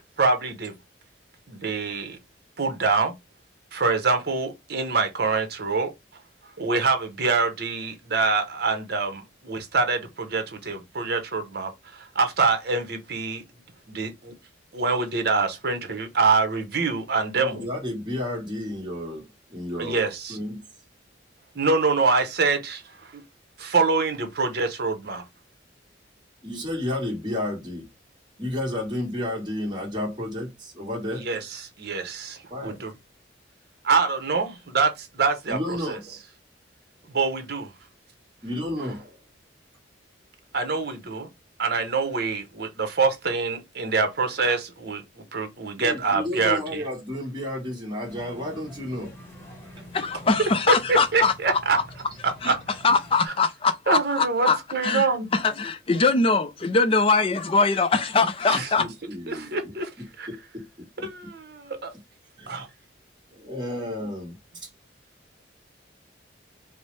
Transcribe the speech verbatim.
probably they they put down. For example, in my current role, we have a B R D that, and um, we started the project with a project roadmap. After our M V P, the, when we did our sprint review, our review, and then you had a B R D in your in your yes. Sprint? No, no, no. I said following the project roadmap. You said you had a B R D. You guys are doing B R D in Agile projects over there? Yes, yes, wow. We do. I don't know. That's that's their process, know. But we do. You don't know. I know we do, and I know we. With the first thing in their process, we we get you our B R D. You are doing B R Ds in Agile. Why don't you know? I don't know what's going on. You don't know. You don't know why it's going on. um.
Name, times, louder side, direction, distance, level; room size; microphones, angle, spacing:
voice 1, 0.2-0.7 1.5-2.2 2.6-3.1 3.7-5.9 6.6-13.4 13.9-14.3 14.7-17.6 19.8-20.4 21.5-23.2 23.6-25.2 31.1-32.9 33.8-36.0 37.1-37.7 40.5-41.3 41.6-46.8 50.7-51.8 52.2-52.6 53.3-53.4 53.9-55.3 58.5-58.7 59.3-59.9 60.2-60.3 61.0-61.9 62.5-62.7, right 4 dB, 55° right, 0.8 m, -25 dB
voice 2, 17.3-20.0 20.3-20.6 26.4-27.9 28.4-31.3 32.5-32.8 35.5-36.2 38.4-39.2 45.7-49.1 58.5-59.7 60.3-61.1 62.4-62.6 63.3-64.7, left 1 dB, 25° right, 1.3 m, -32 dB
sound 1, 48.0-53.3, equal, 15° left, 1.1 m, -46 dB
voice 3, 49.9-51.6 52.4-52.5 52.8-55.1 55.3-58.8, left 4 dB, 30° left, 0.4 m, -22 dB
4.4 x 2.0 x 3.2 m
head